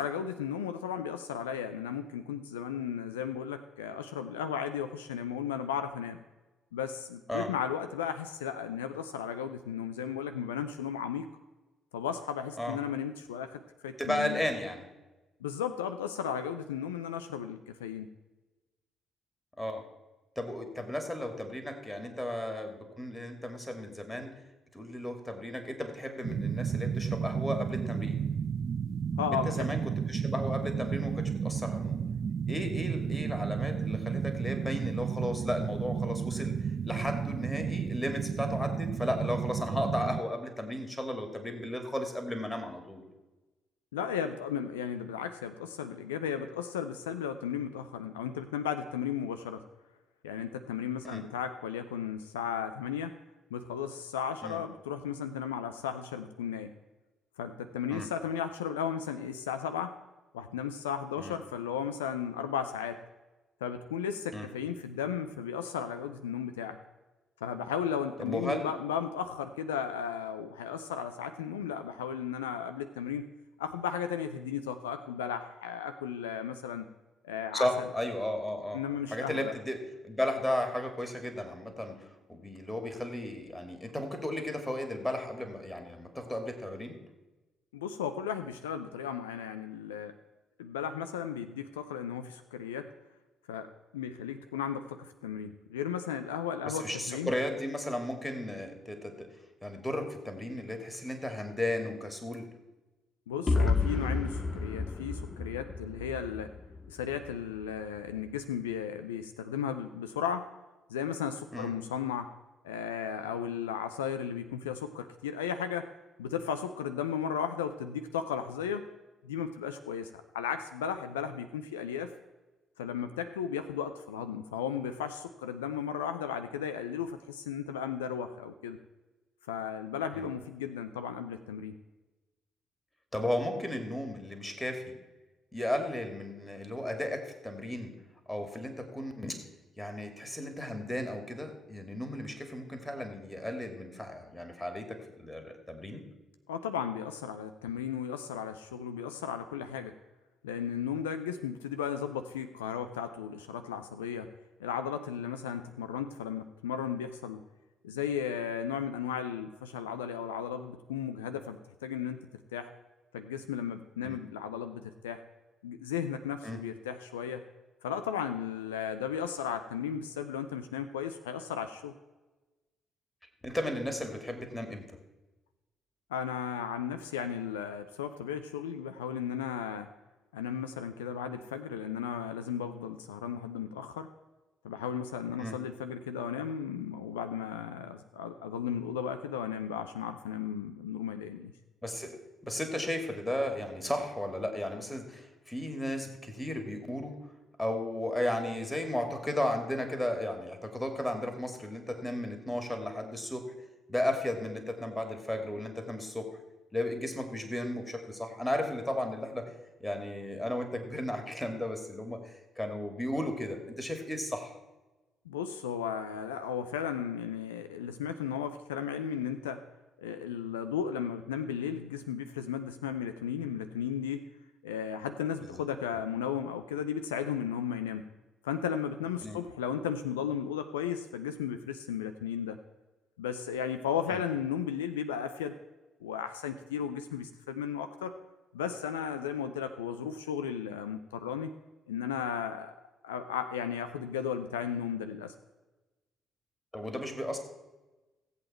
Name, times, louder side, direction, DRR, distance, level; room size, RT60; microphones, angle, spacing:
voice 1, 0.0-6.2 6.7-11.3 11.9-14.4 15.4-18.1 29.2-29.7 43.9-49.6 50.2-53.1 53.5-56.7 57.4-59.9 60.3-63.0 63.6-66.8 67.4-73.3 73.6-76.8 77.2-77.7 78.7-79.5 87.7-90.2 90.6-92.9 93.5-97.3 103.3-106.5 106.9-110.5 110.9-112.3 112.6-115.9 116.2-118.8 119.2-122.1 122.8-128.8 129.5-131.7 146.5-149.9 150.4-154.3 154.6-157.4 157.8-162.2 162.5-162.7 163.1-165.2 165.6-167.4 167.8-171.9 176.1-179.9 180.3-184.1 184.6-191.5 215.3-219.6 220.0-224.2 224.6-228.0 228.4-232.6 233.2-235.6 236.0-238.1 238.5-241.5 241.9-242.7 243.0-245.3, left 8 dB, 85° left, 10 dB, 0.4 m, -35 dB
voice 2, 14.0-14.9 19.6-19.9 20.4-24.3 24.7-28.2 29.3-32.0 32.5-36.6 36.8-43.0 51.0-51.2 54.4-54.6 57.9-58.1 61.2-61.3 64.3-64.5 68.2-68.7 77.5-78.8 79.1-87.0 96.6-99.3 99.6-102.5 111.5-111.7 130.2-130.3 133.1-135.0 135.5-137.9 138.3-139.4 139.8-146.1 164.0-164.2 166.4-166.6 173.4-175.0 185.4-185.6 191.8-192.2 192.4-197.2 197.6-203.5 203.9-206.3 206.7-209.5 209.8-214.5 225.4-225.6 229.2-229.4 234.1-234.2 246.7-247.4, left 1 dB, 10° left, 5 dB, 2.5 m, -35 dB
sound 1, 26.2-40.2, right 7 dB, 50° right, 0.4 m, -32 dB
sound 2, 103.5-107.4, left 3 dB, 30° left, 0.7 m, -31 dB
15.5 x 8.2 x 4.3 m, 1.1 s
hypercardioid pair, 45°, 0 cm